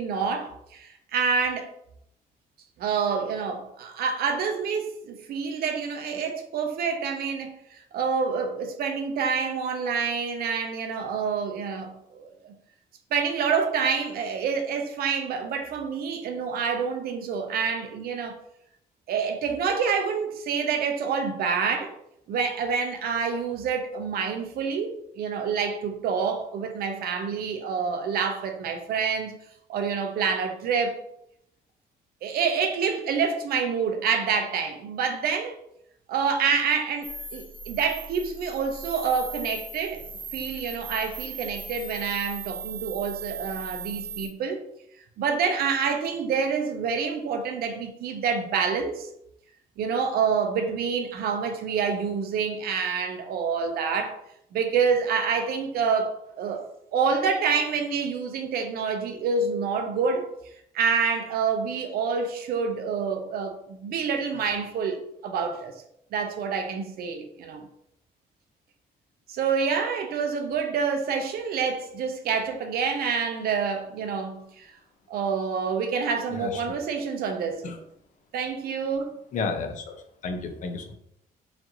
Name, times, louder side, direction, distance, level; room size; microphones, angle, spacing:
voice 1, 0.0-1.7 2.8-7.6 7.9-12.5 13.1-18.4 19.1-21.9 22.3-29.4 29.7-31.0 32.2-35.6 36.1-44.6 45.2-49.1 49.8-54.2 54.5-60.3 60.7-65.7 66.1-67.7 69.3-74.7 75.1-77.6 78.3-79.1, right 6 dB, 75° right, 0.7 m, -27 dB
sound 1, 37.0-44.3, right 4 dB, 30° right, 0.7 m, -38 dB
voice 2, 76.3-76.6 77.6-77.8 79.3-80.9, left 4 dB, 50° left, 0.6 m, -32 dB
5.0 x 2.6 x 2.9 m
cardioid pair, 140°, 16 cm